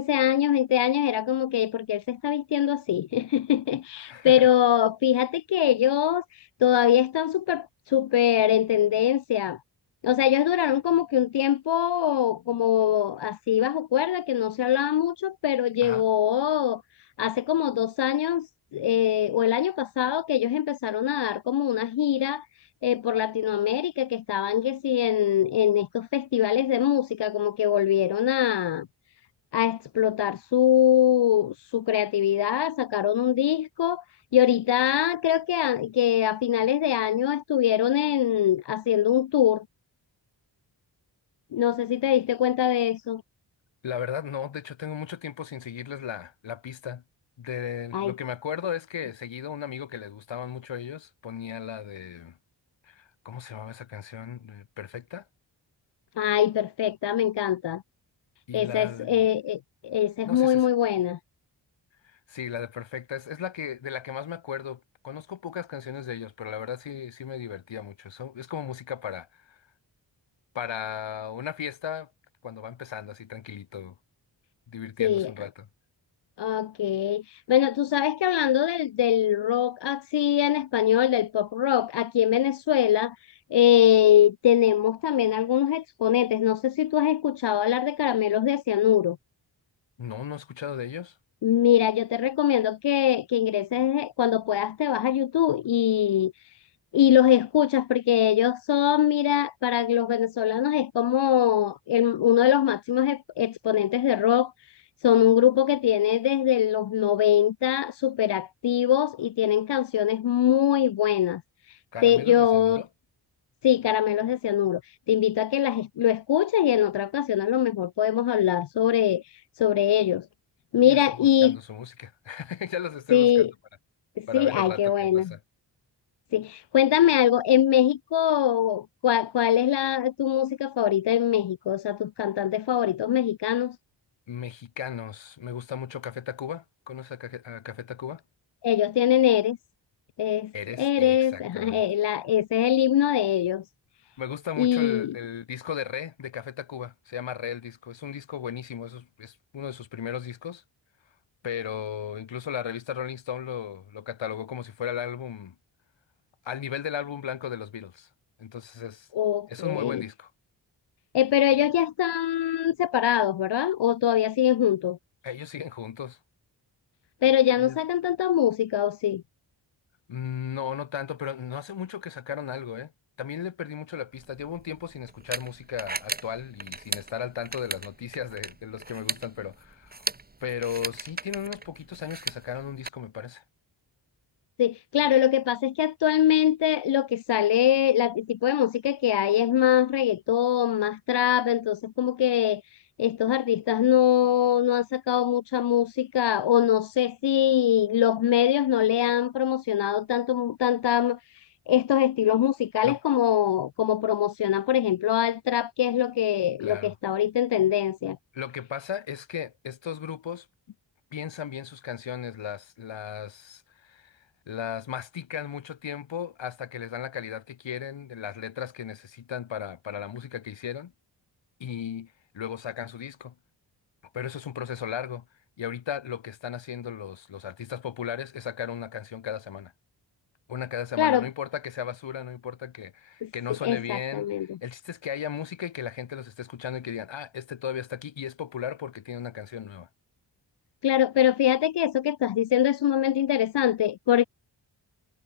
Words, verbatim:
quince años, veinte años, era como que, ¿porque él se está vistiendo así? Pero fíjate que ellos todavía están súper, súper en tendencia. O sea, ellos duraron como que un tiempo como así bajo cuerda, que no se hablaba mucho, pero Ajá. llegó hace como dos años eh, o el año pasado que ellos empezaron a dar como una gira eh, por Latinoamérica, que estaban que sí en, en estos festivales de música, como que volvieron a a explotar su, su creatividad, sacaron un disco y ahorita creo que a, que a finales de año estuvieron en, haciendo un tour. No sé si te diste cuenta de eso. La verdad no, de hecho tengo mucho tiempo sin seguirles la, la pista. De lo Ay, que me acuerdo es que seguido un amigo que les gustaban mucho a ellos ponía la de, ¿cómo se llamaba esa canción? Eh, Perfecta. ay, perfecta, me encanta. Y Esa la es, de, eh, eh, esa es no sé muy, si muy es, buena. sí, la de Perfecta es, es la que, de la que más me acuerdo. Conozco pocas canciones de ellos, pero la verdad sí, sí me divertía mucho. Eso, es como música para, para una fiesta cuando va empezando así tranquilito, divirtiéndose Sí, un rato. ok. Bueno, tú sabes que hablando del, del rock así en español, del pop rock, aquí en Venezuela eh, tenemos también algunos exponentes. No sé si tú has escuchado hablar de Caramelos de Cianuro. No, no he escuchado de ellos. Mira, yo te recomiendo que, que ingreses eh, cuando puedas, te vas a YouTube y, y los escuchas, porque ellos son, mira, para los venezolanos es como el- uno de los máximos ex- exponentes de rock. Son un grupo que tiene desde los noventa súper activos y tienen canciones muy buenas. Te, ¿Caramelos de yo, cianuro? sí, Caramelos de Cianuro. Te invito a que las, es- lo escuches y en otra ocasión a lo mejor podemos hablar sobre, sobre ellos. Ya Mira, estoy buscando y su música. Ya los estoy buscando sí, para, para sí, ver al ay, qué rato qué bueno. pasa. Sí, cuéntame algo. En México, ¿cuál, cuál es la, tu música favorita en México? O sea, tus cantantes favoritos mexicanos. Mexicanos. Me gusta mucho Café Tacuba. ¿Conoces a, Caje- a Café Tacuba? Ellos tienen Eres. Es, Eres, Eres. Ajá, eh, exactamente. la- ese es el himno de ellos. Me gusta mucho el, Y el disco de Re de Café Tacuba. Se llama Re el disco. Es un disco buenísimo. Es, es uno de sus primeros discos. Pero incluso la revista Rolling Stone lo, lo catalogó como si fuera el álbum, al nivel del álbum blanco de los Beatles. Entonces es, ok. es un muy buen disco. Eh, pero ellos ya están separados, ¿verdad? O todavía siguen juntos. Ellos siguen juntos. Pero ya no sacan tanta música, ¿o sí? Mm, No, no tanto, pero no hace mucho que sacaron algo, ¿eh? También le perdí mucho la pista. Llevo un tiempo sin escuchar música actual y sin estar al tanto de las noticias de, de los que me gustan, pero, pero sí tienen unos poquitos años que sacaron un disco, me parece. Sí, claro, lo que pasa es que actualmente lo que sale, la, el tipo de música que hay es más reggaetón, más trap, entonces como que estos artistas no, no han sacado mucha música o no sé si los medios no le han promocionado tanto, tanta, estos estilos musicales No, como, como promocionan, por ejemplo, al trap, que es lo que, lo que claro. está ahorita en tendencia. Lo que pasa es que estos grupos piensan bien sus canciones, las, las, las mastican mucho tiempo hasta que les dan la calidad que quieren, las letras que necesitan para, para la música que hicieron y luego sacan su disco. Pero eso es un proceso largo. Y ahorita lo que están haciendo los, los artistas populares es sacar una canción cada semana. Una cada semana. No Claro, importa que sea basura, no importa que, que no sí, suene bien. exactamente. El chiste es que haya música y que la gente los esté escuchando y que digan, ah, este todavía está aquí y es popular porque tiene una canción nueva. Claro, pero fíjate que eso que estás diciendo es sumamente interesante,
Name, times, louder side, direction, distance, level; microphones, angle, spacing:
voice 1, 0.0-9.6 10.0-16.8 17.2-22.5 22.8-28.9 29.5-34.0 34.3-39.6 41.5-43.2 47.9-48.1 56.2-57.8 58.5-61.2 75.0-75.3 76.4-89.2 91.4-96.3 96.9-111.4 111.7-112.8 113.6-120.3 120.7-121.6 123.1-123.5 124.2-125.3 126.3-133.8 138.6-139.6 140.2-140.5 140.8-143.6 144.6-145.1 159.1-160.0 161.1-165.0 167.2-169.2 184.6-208.2 231.0-231.3 233.2-233.3 233.6-234.5 240.8-244.2, left 11 dB, 65° left, 0.7 m, -23 dB
voice 2, 4.0-4.5 15.8-16.0 43.8-47.0 47.4-52.4 52.9-55.2 58.5-59.2 60.2-60.7 62.1-69.6 70.5-72.1 72.4-74.0 74.7-75.7 90.0-91.1 111.9-112.9 120.8-123.5 124.3-125.4 134.3-138.2 140.5-141.8 144.2-150.6 151.4-155.6 156.5-158.1 158.4-159.1 159.5-160.3 165.2-166.2 167.6-167.8 170.1-172.9 173.2-180.0 180.4-183.4 202.8-203.0 206.6-206.9 208.3-210.5 211.1-214.1 214.5-220.9 221.6-223.3 224.1-225.2 225.6-229.7 230.5-239.9, left 9 dB, 90° left, 2.1 m, -35 dB
sound 1, 174.2-182.9, right 3 dB, 20° right, 5.3 m, -37 dB
wide cardioid pair, 175°, 44 cm